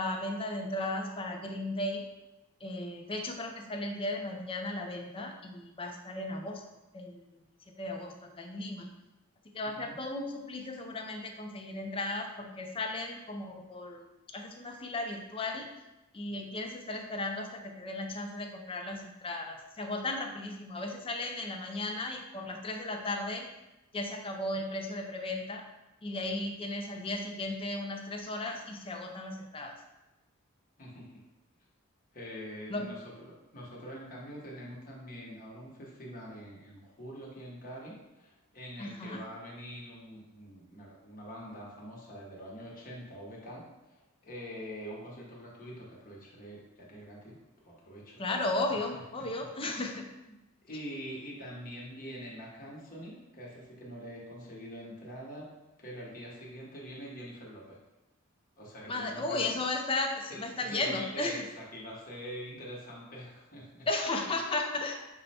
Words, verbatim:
la venta de entradas para Green Day. Eh, de hecho, creo que sale el día de mañana la venta y va a estar en agosto, el siete de agosto acá en Lima. Así que va a ser todo un suplicio seguramente conseguir entradas porque salen como por... haces una fila virtual y tienes que estar esperando hasta que te den la chance de comprar las entradas. Se agotan rapidísimo, a veces salen en la mañana y por las tres de la tarde ya se acabó el precio de preventa y de ahí tienes al día siguiente unas tres horas y se agotan las entradas. Eh, nosotros, nosotros en cambio tenemos también ahora un festival en, en julio aquí en Cádiz en el Ajá. que va a venir un, una, una banda famosa desde los años ochenta, V K, eh, un concierto gratuito que aprovecharé, ya que es gratis, pues aprovecho. Claro, obvio, obvio. Y, y también viene Marc Anthony, que ese sí que no le he conseguido entrada, pero al día siguiente viene Jennifer López. O sea, Madre, uy, que, eso va a estar, sí, va a estar lleno. Aquí va a ser interesante.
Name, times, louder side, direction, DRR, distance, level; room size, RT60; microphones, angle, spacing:
voice 1, 0.0-2.1 2.6-6.6 6.9-7.2 7.8-8.9 9.5-15.7 16.1-23.5 23.9-25.6 26.0-29.7 32.7-32.9 38.8-39.2 48.2-50.0 58.9-61.4 63.9-65.1, left 2 dB, 25° left, 3 dB, 0.5 m, -35 dB
voice 2, 9.6-10.0 30.8-31.2 32.1-43.6 43.9-47.3 47.6-48.2 48.7-49.8 50.3-50.4 50.6-55.5 55.8-57.8 58.6-59.5 60.3-63.9, equal, 40° left, -4 dB, 1.1 m, -45 dB
5.5 x 2.2 x 4.1 m, 0.99 s
head